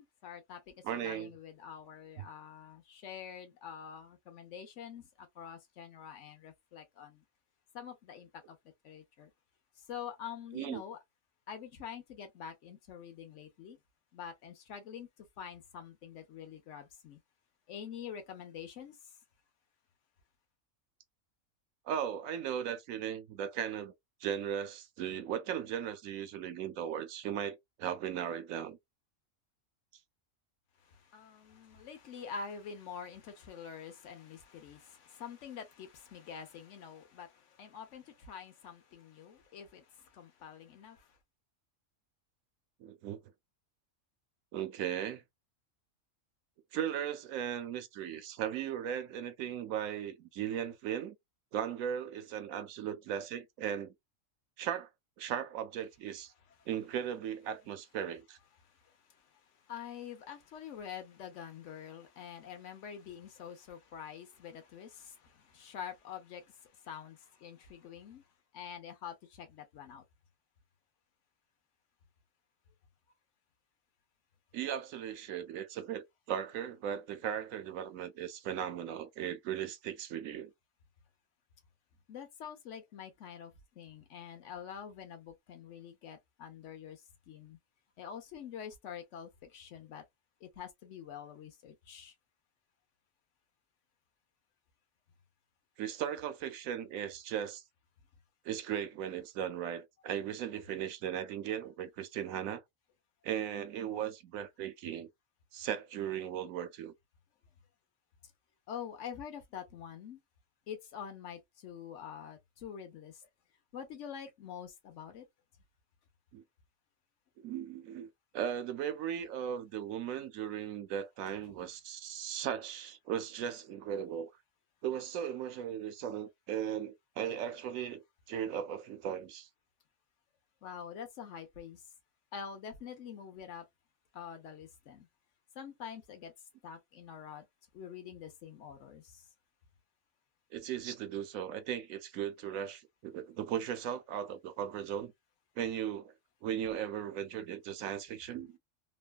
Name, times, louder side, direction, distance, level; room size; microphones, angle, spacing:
voice 1, 0.0-7.2 7.7-8.6 8.8-9.3 9.9-11.0 11.5-13.8 14.1-17.2 17.7-19.1 30.8-41.2 56.6-56.7 58.6-68.2 68.5-70.0 82.1-87.6 88.0-90.0 90.4-92.1 108.7-110.2 110.7-113.2 113.7-115.3 130.6-131.8 132.3-133.6 134.1-135.1 135.5-136.3 136.6-137.5 137.7-139.3, left 8 dB, 65° left, 1.1 m, -46 dB
voice 2, 0.8-1.3 2.2-2.3 10.5-10.8 21.9-23.9 24.2-28.8 42.8-43.2 44.5-45.2 46.7-51.2 51.5-53.9 54.6-54.9 55.2-56.3 56.7-58.4 74.5-80.5 95.8-97.6 98.4-102.6 103.2-105.1 105.5-106.9 116.3-116.4 117.4-118.1 118.3-124.3 124.8-129.5 140.5-145.1 145.6-146.1 146.4-148.5, right 9 dB, 85° right, 1.0 m, -37 dB
3.1 x 2.2 x 2.3 m
omnidirectional pair, 1.4 m